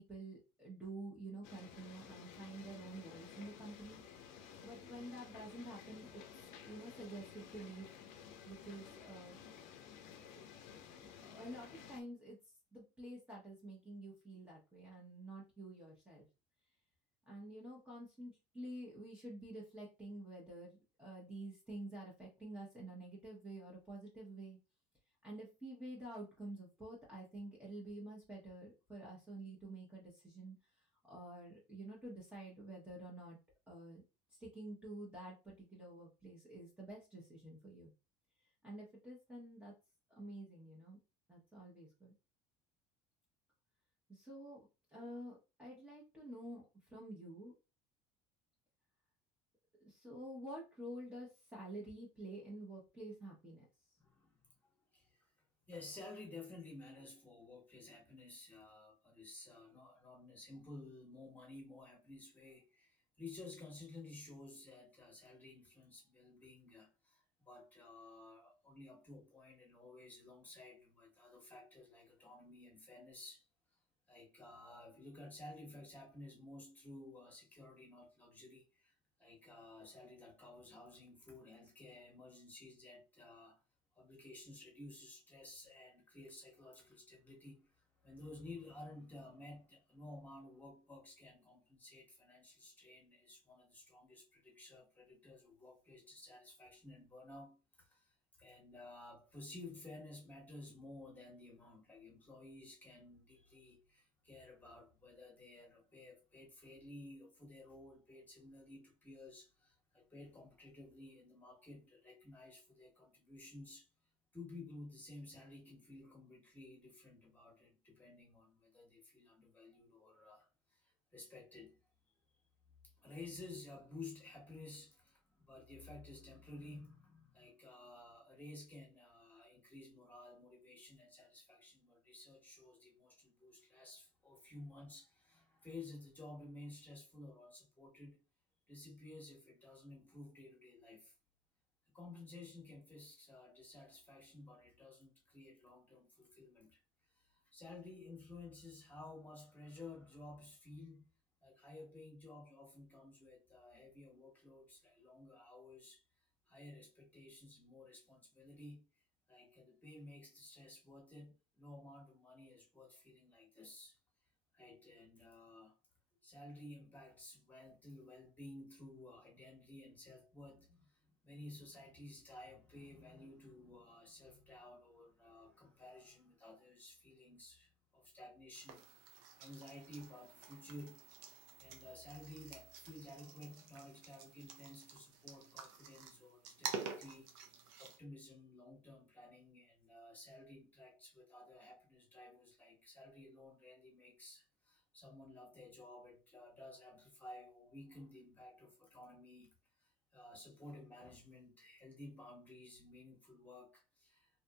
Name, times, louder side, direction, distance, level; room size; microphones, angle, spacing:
voice 1, 0.0-4.0 4.6-6.2 6.6-7.9 8.4-9.4 10.2-10.4 11.0-12.4 12.7-16.3 17.3-24.6 25.2-30.6 31.0-33.4 33.7-34.0 34.4-37.9 38.6-39.7 40.2-41.0 41.3-42.1 44.1-44.7 44.9-46.6 46.9-47.5 49.8-53.6, right 1 dB, 10° right, 0.9 m, -49 dB
sound 1, 1.4-12.0, left 8 dB, 75° left, 0.5 m, -55 dB
voice 2, 54.0-54.4 54.6-55.2 55.7-73.4 74.1-78.9 79.2-83.6 83.9-87.6 88.0-113.9 114.3-121.8 123.0-138.2 138.7-141.1 141.9-146.8 147.1-151.0 151.4-156.0 156.5-158.8 159.3-164.0 164.5-165.7 166.2-181.0 181.3-187.3 187.8-199.5 199.8-204.3, left 2 dB, 15° left, 1.3 m, -54 dB
sound 2, 178.5-188.0, right 6 dB, 80° right, 0.6 m, -50 dB
2.8 x 2.5 x 2.3 m
supercardioid pair, 105°, 13 cm